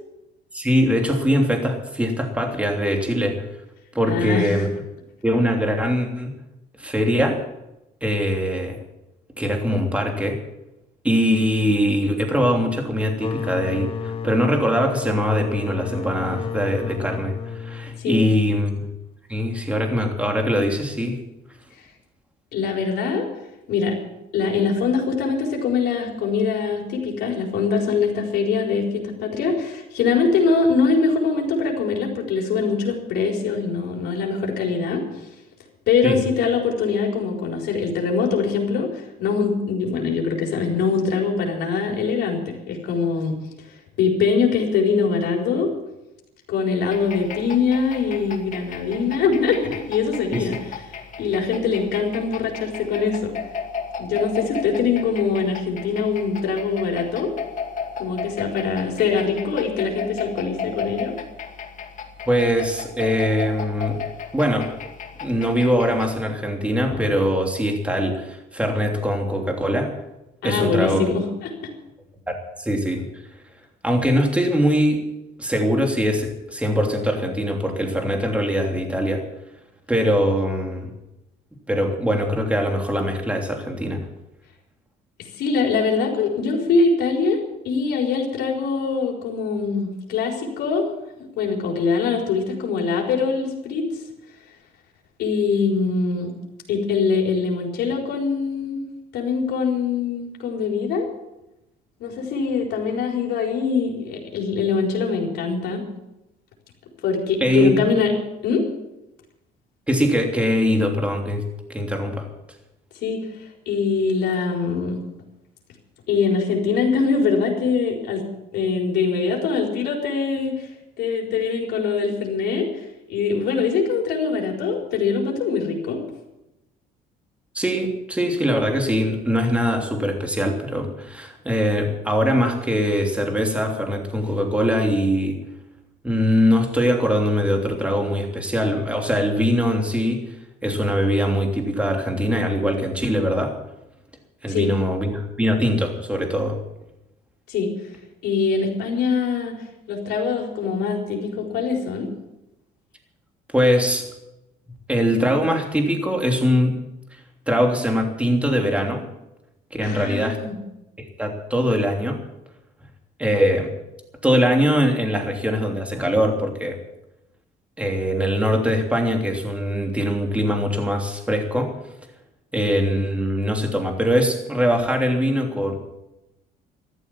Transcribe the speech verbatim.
Sí, de hecho fui en fiestas, fiestas patrias de Chile Ah, porque fui a una gran feria eh, que era como un parque y he probado mucha comida típica de ahí, pero no recordaba que se llamaba de pino las empanadas de, de carne. sí. Y sí, sí, ahora que, me- ahora que lo dices, sí. La verdad, mira, la- en la fonda justamente se comen las comidas típicas. Las fondas son estas ferias de fiestas patrias. Generalmente no, no es el mejor momento para comerlas porque le suben mucho los precios y no, no es la mejor calidad. Pero sí te da Sí. la oportunidad de como conocer el terremoto, por ejemplo. No es un- bueno, yo creo que sabes, no es un trago para nada elegante. Es como pipeño, que es este vino barato, con helado de piña y granadina. Y eso sería. Y la gente le encanta emborracharse con eso. Yo no sé si ustedes tienen como en Argentina un trago barato, como que sea para sea rico y que la gente se alcoholice con ello. Pues em, bueno, no vivo ahora más en Argentina, pero sí está el Fernet con Coca-Cola. Es Ah, un trago que... buenísimo. Sí, sí. Aunque no estoy muy seguro si es cien por ciento argentino, porque el Fernet en realidad es de Italia. Pero, pero bueno, creo que a lo mejor la mezcla es argentina. Sí, la, la verdad, cu- yo fui a Italia y allá el trago como clásico, bueno, como que le dan a los turistas como el Aperol Spritz y, mm, y el, el limoncello con, también con, con bebida. No sé si también has ido ahí, el, el limoncello me encanta, porque, pero en cambio, la- ¿Mm? Que sí, que, que he ido, perdón, que, que interrumpa. Sí, y la, mm, y en Argentina, en cambio, es verdad que al- eh, de inmediato al tiro te, te, te vienen con lo del Fernet. Y bueno, dicen que es un trago barato, pero yo lo encuentro muy rico. Sí, sí, sí, la verdad que sí. No es nada súper especial, pero eh, ahora más que cerveza, Fernet con Coca-Cola y mm, no estoy acordándome de otro trago muy especial. O sea, el vino en sí es una bebida muy típica de Argentina, y al igual que en Chile, ¿verdad? El Sí, vino, vino, vino tinto, sobre todo. sí. Y en España, los tragos como más típicos, ¿cuáles son? Pues el trago más típico es un trago que se llama tinto de verano, que en realidad Ah, está todo el año. eh, todo el año en, en las regiones donde hace calor, porque eh, en el norte de España, que es un, tiene un clima mucho más fresco, eh, no se toma, pero es rebajar el vino con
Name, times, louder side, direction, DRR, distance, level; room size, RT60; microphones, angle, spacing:
voice 1, 0.5-3.5 3.9-4.7 5.2-6.3 6.8-7.4 8.0-8.8 9.4-10.4 11.0-18.9 19.3-21.2 36.0-36.2 50.3-50.6 62.3-64.0 64.3-64.7 65.2-69.9 70.4-71.1 72.3-73.2 73.8-75.0 75.4-79.2 79.9-80.9 81.7-84.0 107.4-107.8 109.9-111.4 111.7-112.3 127.5-135.4 136.0-140.2 140.6-143.6 144.4-146.6 153.5-154.1 154.9-156.8 157.1-157.2 157.5-159.0 159.7-160.4 161.0-162.2 163.2-163.7 164.2-166.8 167.8-171.7 172.5-175.8, equal, 5° right, 2 dB, 3.1 m, -22 dB
voice 2, 4.1-4.5 18.0-18.2 22.5-23.3 23.7-24.0 24.3-35.0 35.9-43.3 44.0-45.7 46.5-50.6 50.9-53.4 54.0-57.3 58.0-61.2 70.4-71.7 85.4-87.4 87.6-90.8 91.4-93.9 95.2-96.3 96.7-98.8 99.1-101.1 102.0-105.8 107.0-108.1 108.4-108.6 113.0-113.2 113.7-115.0 116.1-118.2 118.5-120.7 121.0-122.7 123.1-126.0 144.5-144.7 147.5-147.7 148.2-149.5 149.9-152.1 159.8-160.5, left 5 dB, 75° left, 0 dB, 4.4 m, -23 dB
sound 1, 13.2-18.6, left 6 dB, 30° left, 1.0 m, -31 dB
sound 2, 46.9-66.2, left 6 dB, 50° left, 2.3 m, -34 dB
14.5 x 12.5 x 7.3 m, 0.90 s
cardioid pair, 110°, 17 cm